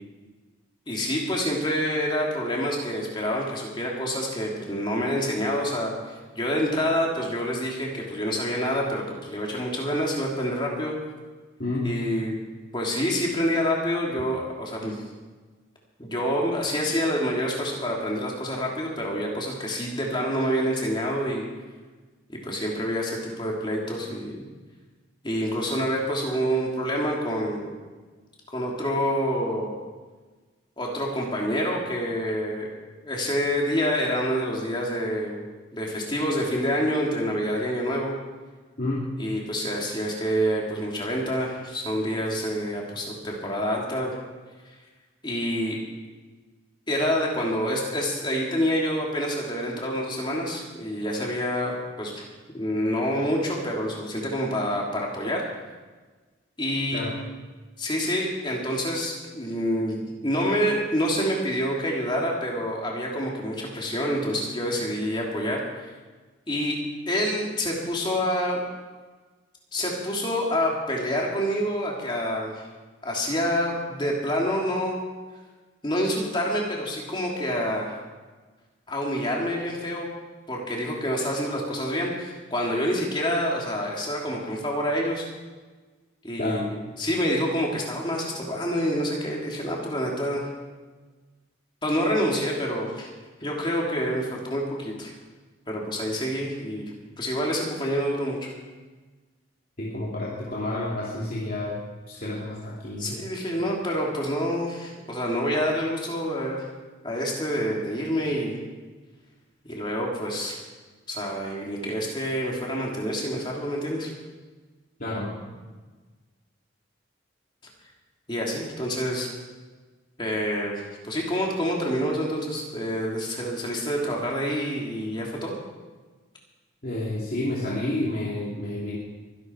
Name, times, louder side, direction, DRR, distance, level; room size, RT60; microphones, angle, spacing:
voice 1, 0.9-10.9 11.8-12.4 12.7-15.0 16.0-21.4 22.3-24.4 25.2-27.7 28.5-29.8 30.8-32.7 33.0-35.4 35.7-38.1 39.2-44.2 45.2-45.8 46.9-52.2 52.5-55.4 56.6-57.0 57.8-65.9 66.5-66.8 67.1-68.6 69.7-72.6 73.0-75.0 75.8-77.9 78.9-80.1 80.5-85.3 86.2-86.7 87.0-90.4 91.8-93.1 93.4-95.1 95.7-98.5 103.0-106.6 107.0-108.6 109.6-110.6 111.1-114.1 118.3-119.3 120.2-125.5, equal, 25° left, -2 dB, 3.2 m, -27 dB
voice 2, 99.8-101.8 102.1-103.2 115.0-115.4 126.8-129.0, left 1 dB, 45° left, -5 dB, 2.7 m, -30 dB
23.0 x 11.5 x 4.8 m, 1.3 s
head